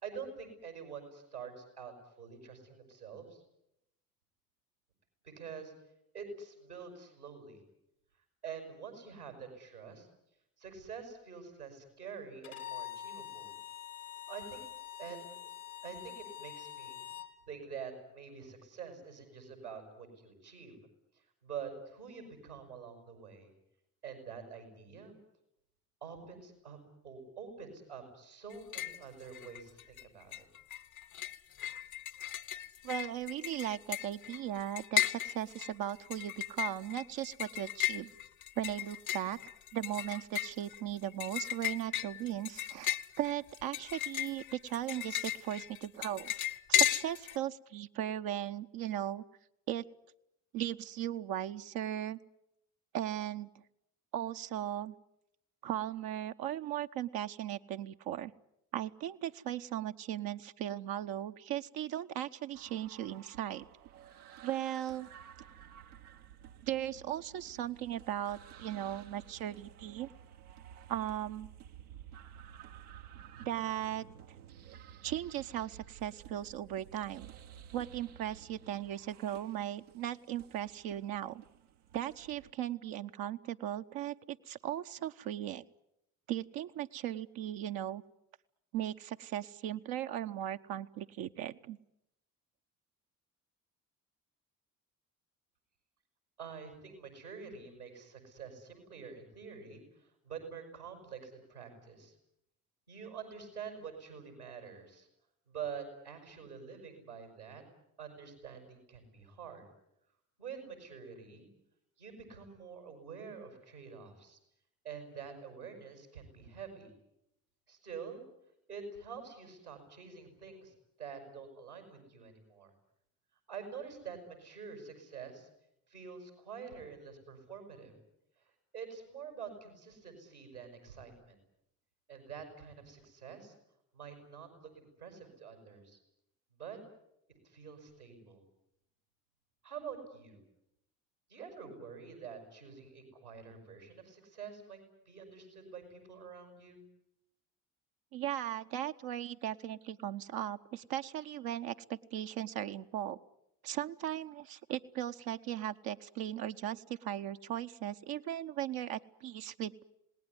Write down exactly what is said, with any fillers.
I don't think anyone starts out fully trusting themselves because it's built slowly. And once you have that trust, success feels less scary and more achievable. I think and I think it makes me think that maybe success isn't just about what you achieve, but who you become along the way. And that idea opens up o- opens up so many other ways to think about it. Well, I really like that idea that success is about who you become, not just what you achieve. When I look back, the moments that shaped me the most were not the wins, but actually the challenges that forced me to grow. Success feels deeper when, you know, it leaves you wiser and also calmer or more compassionate than before. I think that's why some achievements feel hollow because they don't actually change you inside. Well, there's also something about, you know, maturity um, that changes how success feels over time. What impressed you ten years ago might not impress you now. That shift can be uncomfortable, but it's also freeing. Do you think maturity, you know, makes success simpler or more complicated? I think maturity makes success simpler in theory, but more complex in practice. You understand what truly matters, but actually living by that understanding can be hard. With maturity, you become more aware of trade offs, and that awareness can be heavy. Still, it helps you stop chasing things that don't align with you anymore. I've noticed that mature success feels quieter and less performative. It's more about consistency than excitement, and that kind of success might not look impressive to others, but it feels stable. How about you? Do you ever worry that choosing a quieter version of success might be understood by people around you? Yeah, that worry definitely comes up, especially when expectations are involved. Sometimes it feels like you have to explain or justify your choices even when you're at peace with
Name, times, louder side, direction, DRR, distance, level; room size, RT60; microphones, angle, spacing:
voice 1, 0.0-3.4 5.2-5.7 6.1-7.6 8.4-10.1 10.6-13.5 14.3-14.6 15.0-15.5 15.8-17.1 17.5-20.8 21.1-23.5 24.0-25.1 26.0-26.8 27.0-30.5 96.4-102.1 102.9-105.1 105.5-107.6 108.0-109.7 110.4-111.5 112.0-114.4 114.8-116.9 117.7-118.2 118.7-122.7 123.5-125.5 125.9-127.9 128.4-131.4 132.1-133.5 133.9-136.0 136.5-136.8 137.4-138.4 139.6-140.4 141.3-144.8 145.0-146.8, right 6 dB, 90° right, 5 dB, 6.1 m, -47 dB
Bowed string instrument, 12.4-17.3, left 12 dB, 90° left, 2.1 m, -45 dB
sound 1, 28.5-29.0 29.3-30.0 30.3-47.4, left 11 dB, 40° left, 1.0 m, -35 dB
voice 2, 32.8-38.1 38.6-39.4 39.7-46.3 46.7-49.2 49.7-49.8 50.5-52.2 52.9-53.5 54.1-54.9 55.6-58.3 58.7-63.7 64.4-65.1 66.6-70.1 70.9-71.5 73.4-74.0 75.0-77.3 77.7-81.4 81.9-85.6 86.3-88.0 88.7-91.8 148.1-153.2 153.6-159.8, right 12 dB, 55° right, 7 dB, 0.9 m, -37 dB
sound 2, 62.5-82.5, right 9 dB, 70° right, 1.1 m, -54 dB
27.0 x 19.0 x 9.6 m, 0.82 s
figure-of-eight pair, 50°, 44 cm